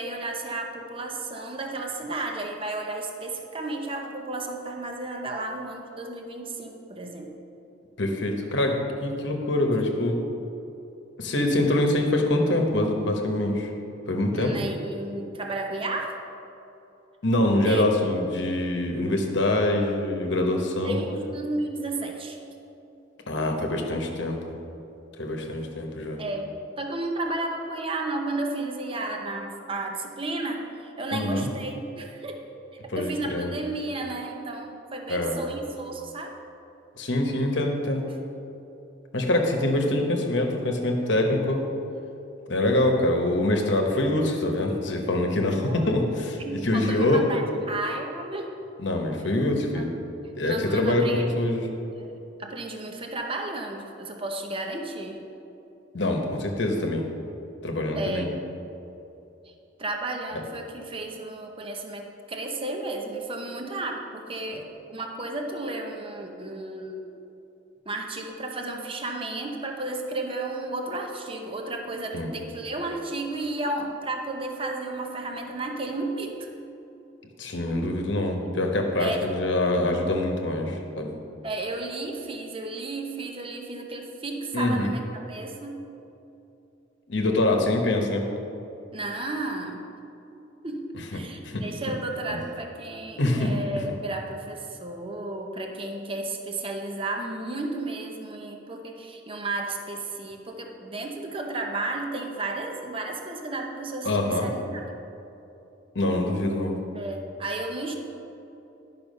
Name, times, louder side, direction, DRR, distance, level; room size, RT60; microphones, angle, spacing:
voice 1, 0.0-7.4 14.3-16.2 17.5-17.9 18.2-18.3 20.8-22.4 26.2-32.4 32.8-36.3 45.7-46.1 46.4-48.5 49.7-49.9 50.4-51.2 52.0-55.3 57.9-58.3 59.4-59.5 59.8-67.1 67.8-76.5 79.0-79.3 81.4-85.8 88.9-89.9 90.6-105.0 106.9-108.0, right 2 dB, 25° right, 3 dB, 0.8 m, -33 dB
voice 2, 8.0-10.2 11.2-13.7 14.1-14.6 17.2-21.0 23.3-24.4 25.2-26.2 31.1-31.5 32.9-33.5 35.1-35.4 37.0-38.0 39.1-41.7 42.5-47.2 48.8-49.9 50.3-51.7 55.9-57.0 57.6-58.3 72.1-72.3 77.4-81.1 84.5-84.9 87.1-88.2 91.1-91.6 92.3-92.4 93.2-93.5 104.0-104.5 105.9-106.8, left 1 dB, 65° left, 2 dB, 1.0 m, -25 dB
11.0 x 5.8 x 5.4 m, 2.9 s
head